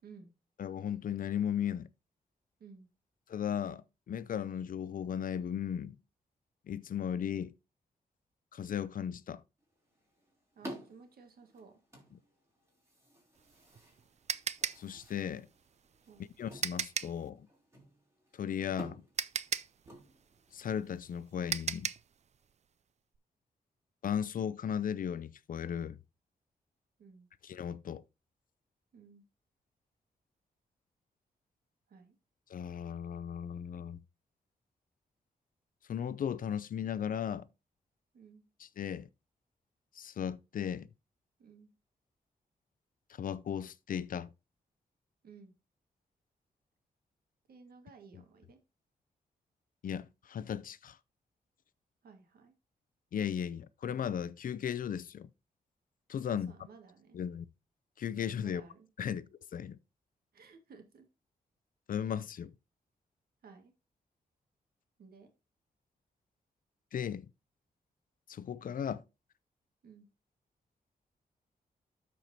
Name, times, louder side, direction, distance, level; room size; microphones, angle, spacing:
voice 1, 0.6-1.9 3.3-6.0 6.7-7.5 8.5-9.4 14.8-15.5 16.4-17.5 18.3-19.0 20.5-21.9 24.0-26.0 27.4-28.0 32.5-34.0 35.9-37.5 38.6-39.1 39.9-40.9 43.1-44.3 49.8-51.0 53.1-55.3 56.1-56.5 57.1-57.5 58.0-58.6 59.0-59.8 61.9-62.5 66.9-67.3 68.3-69.0, left 8 dB, 65° left, 0.5 m, -36 dB
Manos En Mesa, 9.6-20.7, right 1 dB, 20° right, 3.2 m, -52 dB
voice 2, 10.6-11.8 16.1-16.2 27.0-27.3 28.9-29.2 31.9-32.2 38.1-38.4 41.4-41.7 45.2-45.5 47.5-48.6 52.0-52.5 56.3-57.2 58.4-58.9 60.3-61.1 63.4-63.7 65.0-65.3 69.8-70.1, right 5 dB, 80° right, 1.8 m, -55 dB
sound 1, 13.4-17.2 18.7-18.8 19.2-22.1, right 7 dB, 45° right, 0.4 m, -37 dB
13.0 x 4.6 x 2.7 m
cardioid pair, 90°, 16 cm